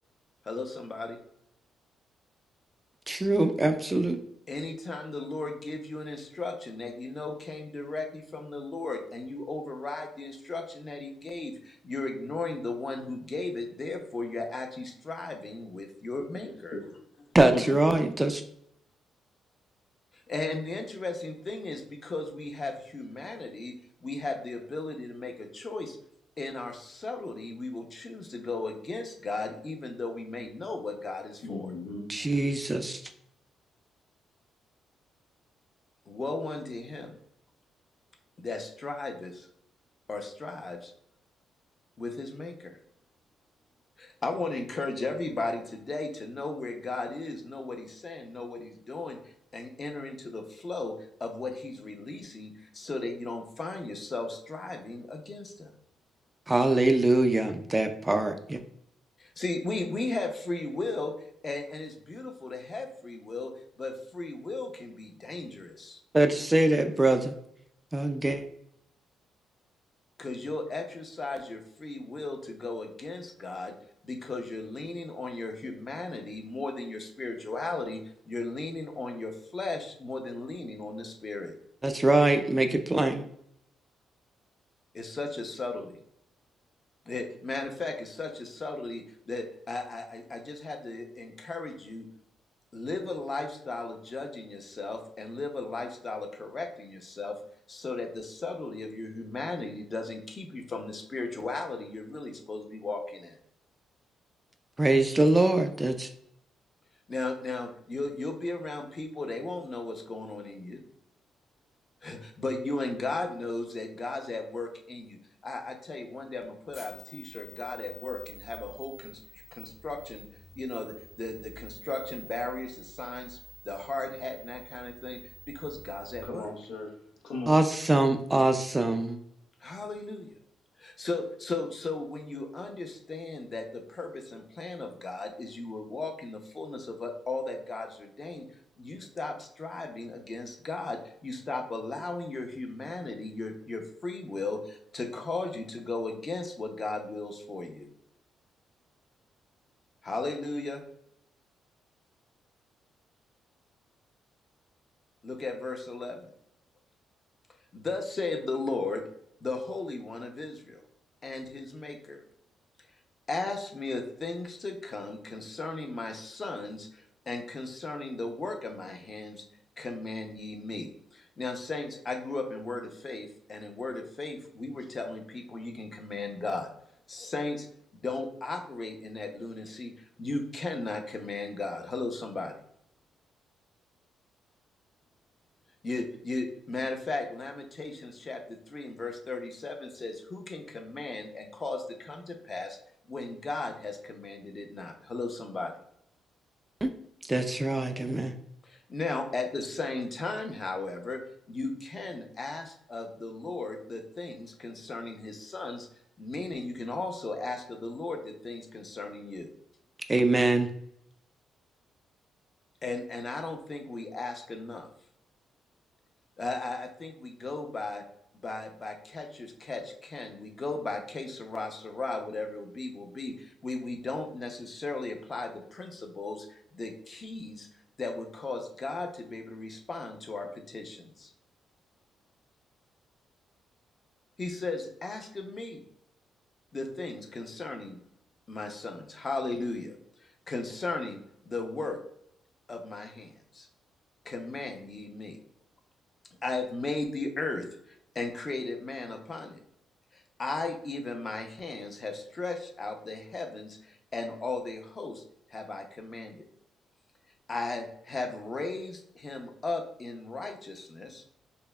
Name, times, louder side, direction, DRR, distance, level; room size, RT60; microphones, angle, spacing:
voice 1, 0.4-1.2 4.5-16.8 20.1-23.8 24.0-26.0 26.4-31.7 36.1-37.1 38.4-39.5 40.1-40.9 42.0-42.7 44.0-49.2 49.5-55.7 59.2-61.1 61.4-63.5 63.8-66.0 70.2-73.7 74.0-81.5 84.9-86.0 87.1-92.1 92.7-97.4 97.7-103.4 107.1-110.8 112.0-120.3 120.5-123.4 123.6-125.2 125.5-126.5 129.6-130.3 130.8-138.5 138.8-147.9 150.0-150.8 155.2-156.3 157.7-159.0 159.4-160.8 161.2-162.2 163.3-169.4 169.8-170.9 171.1-176.7 177.1-177.7 178.0-182.6 185.8-192.8 193.1-195.7 198.6-201.2 201.5-205.9 206.2-209.5 212.8-214.9 216.4-218.0 218.4-227.7 228.0-231.3 234.4-235.8 236.7-238.0 238.5-242.0 242.7-243.7 244.2-245.4 246.4-249.6 250.1-255.2 255.5-256.4 257.5-261.2, left 3 dB, 35° left, 4 dB, 0.6 m, -36 dB
voice 2, 3.1-4.2 17.3-18.4 32.1-33.0 56.5-58.6 66.1-67.3 67.9-68.4 81.8-83.3 104.8-106.1 127.5-129.2 196.8-196.9 197.3-198.4 210.1-210.7, right 2 dB, 15° right, 7 dB, 0.3 m, -24 dB
voice 3, 16.3-17.8 31.4-32.2 126.2-126.9 127.2-127.6, left 3 dB, 80° left, 2 dB, 0.6 m, -38 dB
sound 1, 116.7-126.3, left 1 dB, 55° left, 0.9 m, -50 dB
5.3 x 2.0 x 2.3 m, 0.71 s
cardioid pair, 90°, 0 cm